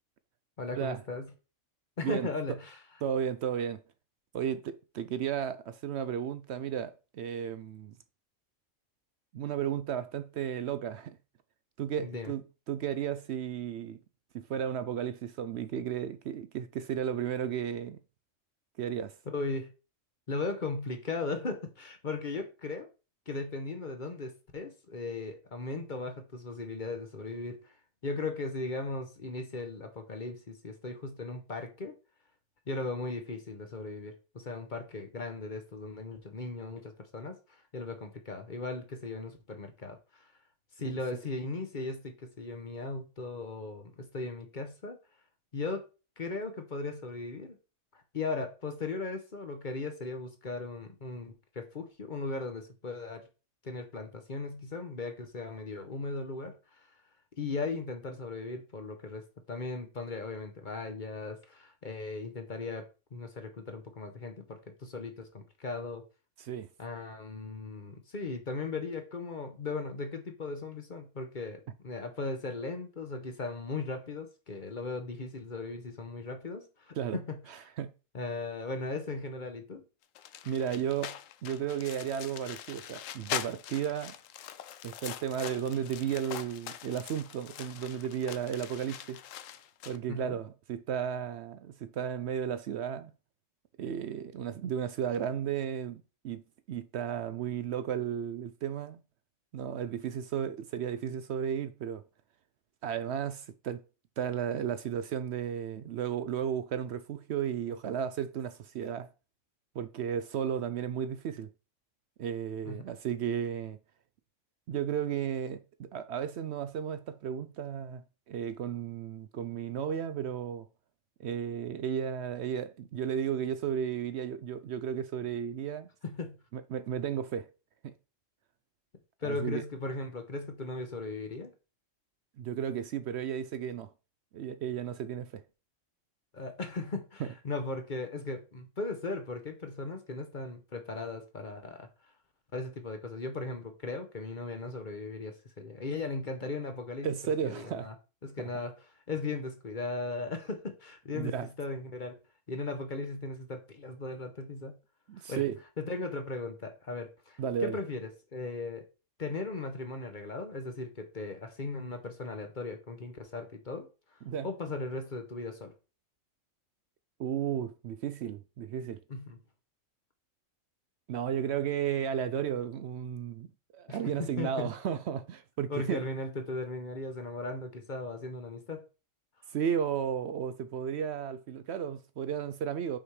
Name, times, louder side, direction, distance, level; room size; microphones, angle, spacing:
voice 1, 0.6-1.3 2.0-2.7 12.0-12.3 19.3-19.7 20.3-22.9 23.3-27.7 28.0-31.9 32.7-40.3 40.8-45.0 45.5-45.8 46.2-47.6 47.9-53.2 53.6-56.9 57.4-62.9 63.1-66.0 66.8-77.4 78.1-79.8 90.1-90.4 112.6-112.8 126.0-126.4 129.2-131.5 136.3-141.9 142.5-147.1 147.4-147.9 148.2-148.7 149.1-151.3 151.6-152.2 152.5-154.7 155.3-155.4 155.8-158.8 159.2-163.9 164.4-165.7 169.1-169.4 173.9-174.7 175.7-178.8, left 3 dB, 40° left, 1.0 m, -37 dB
voice 2, 3.0-3.8 4.3-8.0 9.3-11.2 11.8-14.0 14.3-18.0 18.8-19.2 40.8-41.2 66.4-66.7 77.0-77.2 77.5-77.9 80.4-84.1 84.8-89.2 89.9-93.1 93.8-96.4 96.7-99.0 99.5-102.0 102.8-103.8 104.2-109.1 109.7-111.5 112.2-113.8 114.7-120.7 121.2-125.9 126.5-127.5 127.8-127.9 129.2-129.6 132.4-133.9 134.3-135.4 137.2-137.3 147.0-147.9 148.4-148.5 151.1-151.5 155.1-155.6 157.4-157.8 164.2-164.5 167.2-169.0 171.1-176.0 179.5-183.0, right 9 dB, 65° right, 0.7 m, -34 dB
sound 1, 80.2-90.0, left 11 dB, 90° left, 1.0 m, -43 dB
5.7 x 4.9 x 4.7 m
omnidirectional pair, 1.3 m